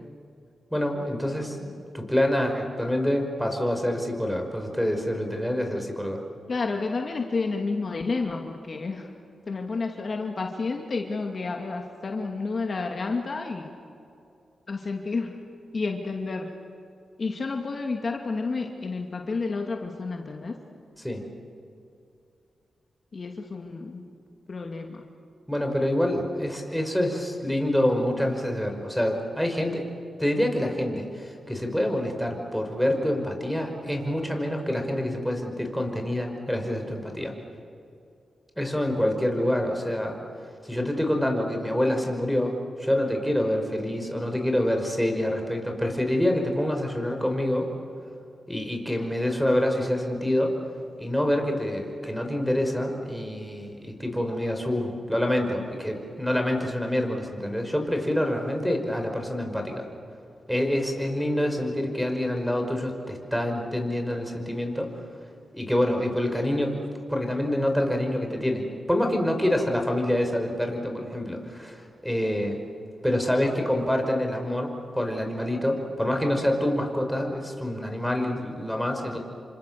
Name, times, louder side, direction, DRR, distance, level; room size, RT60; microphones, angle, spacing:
voice 1, 0.7-1.6 1.9-6.2 21.0-21.2 25.5-29.9 30.2-37.3 38.6-40.2 40.6-47.7 48.5-50.6 51.0-59.9 60.5-64.9 65.5-72.6 73.0-79.2, left 1 dB, ahead, 3 dB, 5.6 m, -26 dB
voice 2, 6.5-9.1 9.5-13.7 14.7-15.3 15.7-16.5 17.2-20.5 23.1-24.1 24.5-25.0, left 4 dB, 50° left, 2 dB, 2.5 m, -30 dB
28.5 x 25.5 x 7.0 m, 2.6 s
cardioid pair, 60°, 0 cm